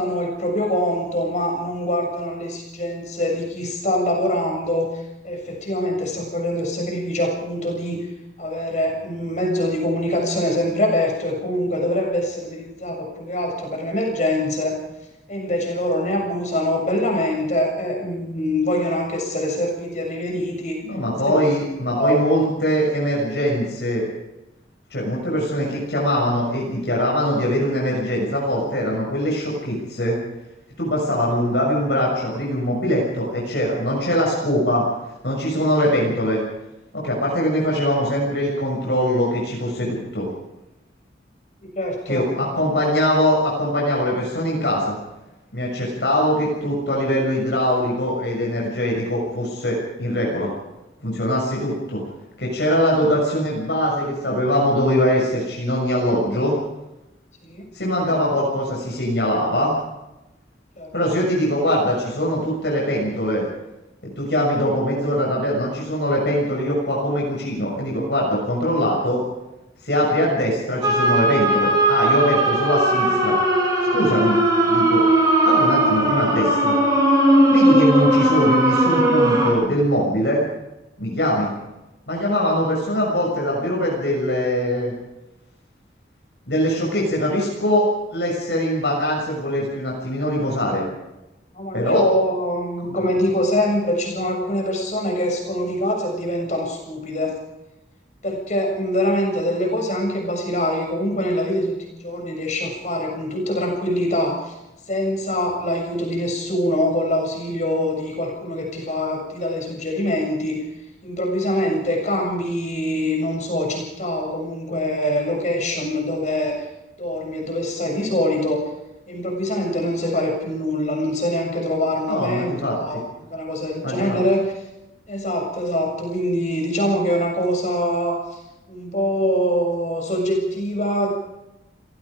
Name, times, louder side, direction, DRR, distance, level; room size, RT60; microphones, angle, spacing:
voice 1, 0.0-4.9 5.2-8.1 8.4-14.8 15.3-20.8 21.2-21.4 21.9-22.2 41.6-42.3 57.4-57.7 60.8-61.2 91.5-97.4 98.2-104.5 104.9-110.6 111.0-116.6 117.0-118.6 119.1-124.4 125.1-128.2 128.7-131.1, left 1 dB, 40° left, 2 dB, 7.1 m, -24 dB
voice 2, 20.8-24.1 24.9-30.2 30.8-34.8 35.2-36.4 36.9-40.3 42.1-45.0 45.5-50.5 51.0-52.0 52.4-56.5 57.7-59.7 60.9-63.5 64.2-69.2 69.8-73.4 73.9-74.4 74.6-75.0 75.4-76.8 77.5-80.4 81.0-81.5 82.1-84.9 86.5-90.8 91.7-92.0 93.2-93.3 122.1-122.8 123.8-124.2, equal, 75° left, -3 dB, 6.7 m, -22 dB
sound 1, 70.8-79.5, right 1 dB, 20° right, 6.8 m, -18 dB
29.0 x 18.0 x 5.1 m, 0.96 s
head